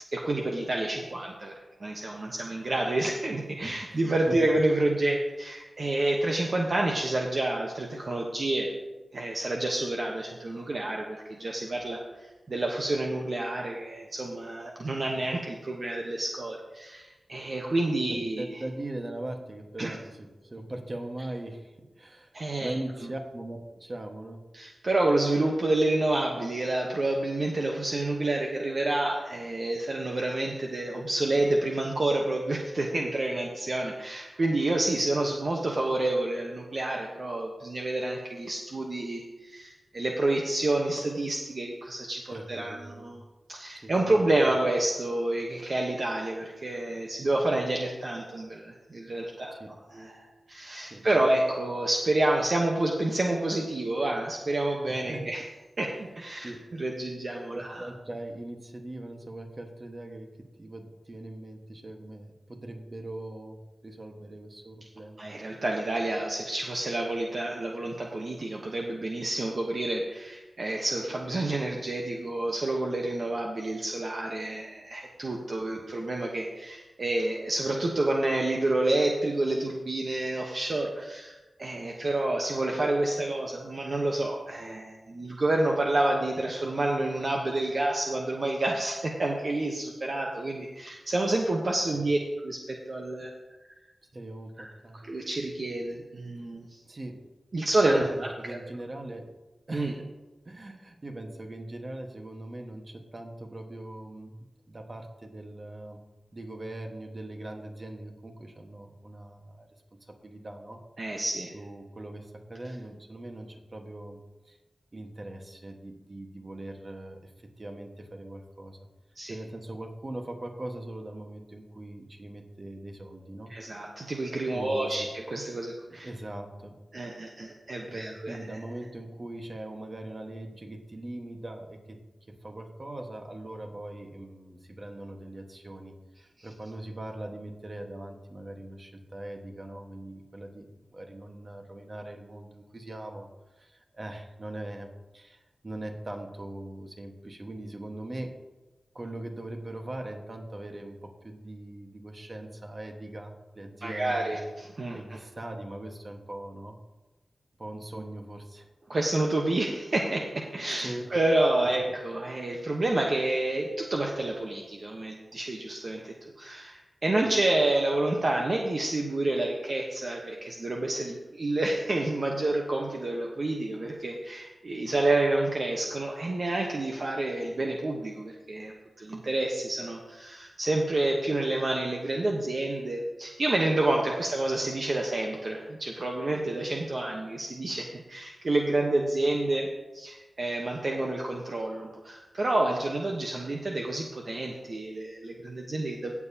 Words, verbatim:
e quindi per l'Italia cinquanta, perché noi siamo, non siamo in grado di, di partire con i progetti. E tra cinquanta anni ci saranno già altre tecnologie, eh, sarà già superato il centro nucleare, perché già si parla della fusione nucleare che insomma non ha neanche il problema delle scorie. E quindi c'è da dire da una parte che però se, se non partiamo mai eh, iniziamo, ma facciamo, no? Però con lo sviluppo delle rinnovabili, che la, probabilmente la fusione nucleare che arriverà eh, saranno veramente de- obsolete prima ancora probabilmente di entrare in azione. Quindi io sì, sono molto favorevole al nucleare, però bisogna vedere anche gli studi e le proiezioni statistiche che cosa ci porteranno. È un problema questo che, che ha l'Italia, perché si doveva fare negli anni ottanta in realtà, no? Però ecco, speriamo, siamo, pensiamo positivo, va, speriamo bene che raggiungiamo la qualche iniziativa, non so, qualche altra idea che, che ti, ti viene in mente, cioè come potrebbero risolvere questo problema. Ma in realtà l'Italia, se ci fosse la volontà, la volontà politica, potrebbe benissimo coprire eh, il fabbisogno energetico solo con le rinnovabili, il solare, è tutto. Il problema è che E soprattutto con l'idroelettrico, le turbine offshore, eh, però si vuole fare questa cosa, ma non lo so. Eh, il governo parlava di trasformarlo in un hub del gas, quando ormai il gas è anche lì è superato, quindi siamo sempre un passo indietro rispetto al a quello che ci richiede. Mm. Sì. Il sole non manca. In generale, mm. io penso che in generale secondo me non c'è tanto proprio da parte del dei governi o delle grandi aziende che comunque hanno una responsabilità, no? Eh sì. Su quello che sta accadendo, secondo me non c'è proprio l'interesse di, di, di voler effettivamente fare qualcosa. Sì. Nel senso, qualcuno fa qualcosa solo dal momento in cui ci mette dei soldi, no? Esatto, tipo il greenwashing e queste cose qui. Esatto. Eh, eh, è vero. Quindi dal momento in cui c'è magari una legge che ti limita e che, che fa qualcosa, allora poi mh, si prendono delle azioni. Però quando si parla di mettere davanti magari una scelta etica, no? Quindi quella di magari non rovinare il mondo in cui siamo, eh, non è, non è tanto semplice. Quindi secondo me quello che dovrebbero fare è intanto avere un po' più di, di coscienza etica le aziende magari e gli stati, ma questo è un po', no? Un po' un sogno forse. Questa è un'utopia. Sì. Però ecco, eh, il problema è che tutto parte dalla politica, come dicevi giustamente tu, e non c'è la volontà né di distribuire la ricchezza, perché dovrebbe essere il, il maggior compito della politica, perché i salari non crescono, e neanche di fare il bene pubblico, perché appunto gli interessi sono sempre più nelle mani delle grandi aziende. Io mi rendo conto che questa cosa si dice da sempre, cioè probabilmente da cento anni che si dice che le grandi aziende eh, mantengono il controllo, però al giorno d'oggi sono diventate così potenti le, le grandi aziende che da,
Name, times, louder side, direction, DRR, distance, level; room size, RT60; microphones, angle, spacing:
voice 1, 0.1-1.5 1.8-8.7 9.1-12.0 12.5-18.4 19.8-19.9 22.3-22.7 24.5-43.2 43.5-49.6 49.9-55.4 55.8-56.5 56.8-57.9 65.2-92.2 92.4-93.3 93.7-93.8 94.6-94.7 95.0-96.6 97.5-98.6 99.7-99.9 111.0-111.5 119.2-119.3 123.5-126.1 126.9-128.4 153.8-155.0 158.9-196.1, right 2 dB, 55° right, 0 dB, 1.0 m, -29 dB
voice 2, 3.6-4.5 15.0-15.1 18.0-24.4 42.3-43.2 43.7-44.4 49.5-49.8 50.9-51.1 54.9-55.3 56.4-56.7 57.5-65.2 75.7-75.8 91.9-92.0 94.1-95.0 96.8-97.3 97.8-99.4 99.7-100.1 100.4-106.0 106.3-110.8 111.5-114.6 114.9-118.8 119.2-123.5 124.5-125.1 125.9-126.8 127.9-132.0 132.3-148.4 148.9-154.5 154.9-156.8 157.6-158.7 160.8-161.1 161.6-162.0, right 1 dB, 40° right, 3 dB, 1.4 m, -41 dB
17.0 x 7.2 x 2.8 m, 1.1 s
wide cardioid pair, 70°, 0 cm